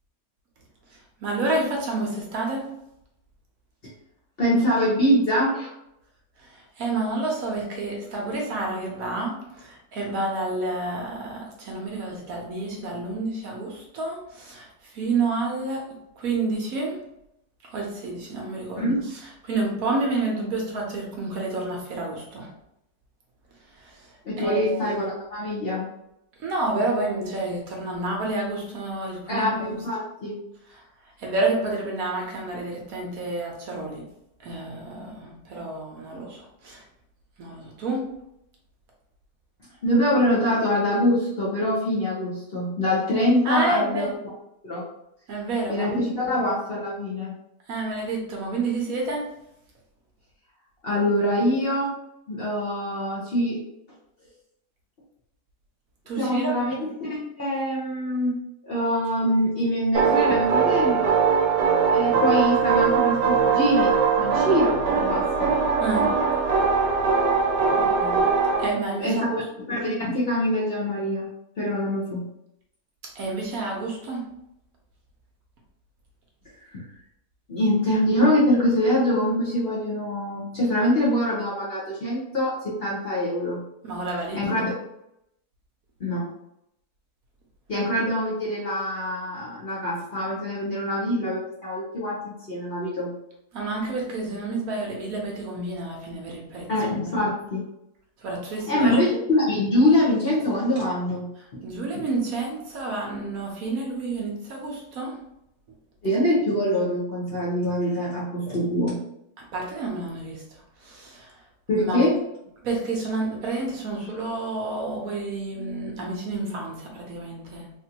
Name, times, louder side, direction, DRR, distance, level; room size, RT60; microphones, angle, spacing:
voice 1, 0.9-2.7 6.4-15.8 16.2-17.0 17.7-22.5 23.7-25.0 26.4-29.8 30.7-34.1 34.4-36.8 37.4-38.0 43.4-44.2 45.3-46.0 47.7-49.3 56.1-56.6 65.8-66.1 67.8-68.2 68.6-69.4 73.0-74.3 83.8-84.6 93.5-96.7 97.0-97.1 98.2-99.0 101.4-105.2 109.4-111.4 111.8-112.0 112.6-117.7, right 2 dB, 65° right, -1 dB, 1.1 m, -29 dB
voice 2, 4.4-5.7 18.8-19.0 24.2-25.9 29.3-30.4 39.8-44.1 44.6-44.8 45.7-47.3 50.8-51.9 52.3-53.6 56.2-58.3 58.6-61.2 61.9-63.9 64.2-65.5 69.0-69.3 69.7-71.3 71.6-72.3 76.7-76.8 77.5-83.6 84.3-84.8 86.0-86.2 87.7-93.2 96.7-97.6 98.7-101.3 101.9-102.0 106.0-109.0 111.7-112.1, left 1 dB, 45° left, -6 dB, 0.8 m, -24 dB
sound 1, 59.9-68.7, right 5 dB, 85° right, 1.2 m, -21 dB
3.6 x 2.5 x 2.8 m, 0.79 s
omnidirectional pair, 1.7 m